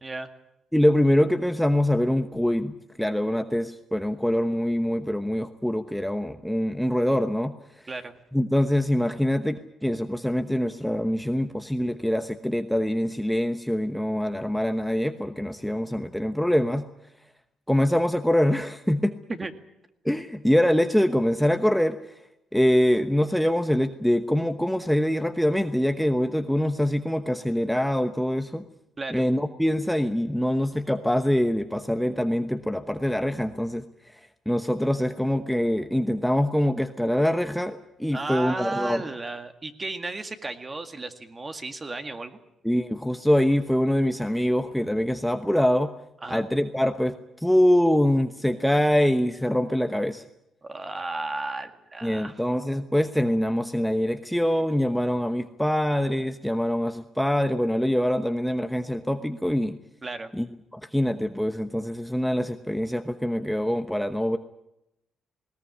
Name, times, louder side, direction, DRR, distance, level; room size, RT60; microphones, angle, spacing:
voice 1, 0.7-7.9 8.3-16.8 17.7-19.1 20.0-22.2 22.5-28.6 29.1-34.2 34.5-39.0 42.6-45.9 46.3-50.2 52.0-59.8 60.3-60.5 60.7-64.4, equal, ahead, 7 dB, 1.0 m, -24 dB
voice 2, 38.1-42.4 46.2-46.4 50.6-52.4 60.0-60.3, right 2 dB, 25° right, 7 dB, 2.0 m, -34 dB
20.0 x 18.5 x 9.7 m, 0.87 s
cardioid pair, 90°, 0 cm